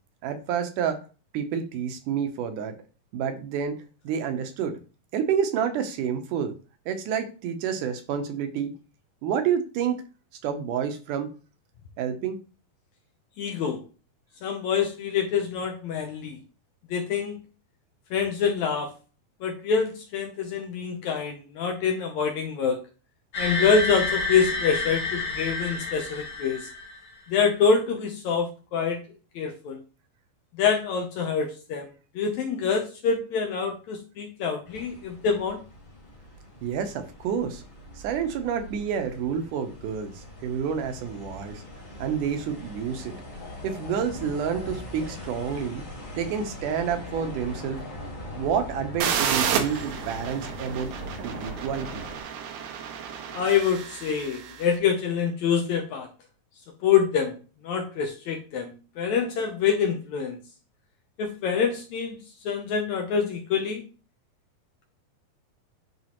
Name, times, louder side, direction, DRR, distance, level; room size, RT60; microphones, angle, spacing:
voice 1, 0.2-1.0 1.3-2.8 3.1-4.8 5.1-6.6 6.9-8.7 9.2-10.0 10.4-11.3 12.0-12.4 36.6-37.6 38.0-41.6 42.0-43.2 43.6-45.8 46.2-47.8 48.3-50.9 51.2-52.0, right 7 dB, 70° right, 7 dB, 2.1 m, -29 dB
voice 2, 13.4-13.8 14.4-16.4 16.9-17.4 18.1-18.9 19.4-22.8 23.4-26.7 27.3-29.0 29.3-29.8 30.6-31.9 32.1-35.6 53.3-56.1 56.8-57.4 57.6-60.4 61.2-62.2 62.4-63.8, left 6 dB, 75° left, 3 dB, 1.7 m, -26 dB
sound 1, 23.3-27.1, left 3 dB, 55° left, 1.3 m, -29 dB
sound 2, 34.7-52.2, equal, 25° left, 1.5 m, -41 dB
sound 3, 49.0-54.7, right 8 dB, 90° right, 2.7 m, -31 dB
10.5 x 3.6 x 3.0 m, 0.35 s
omnidirectional pair, 4.2 m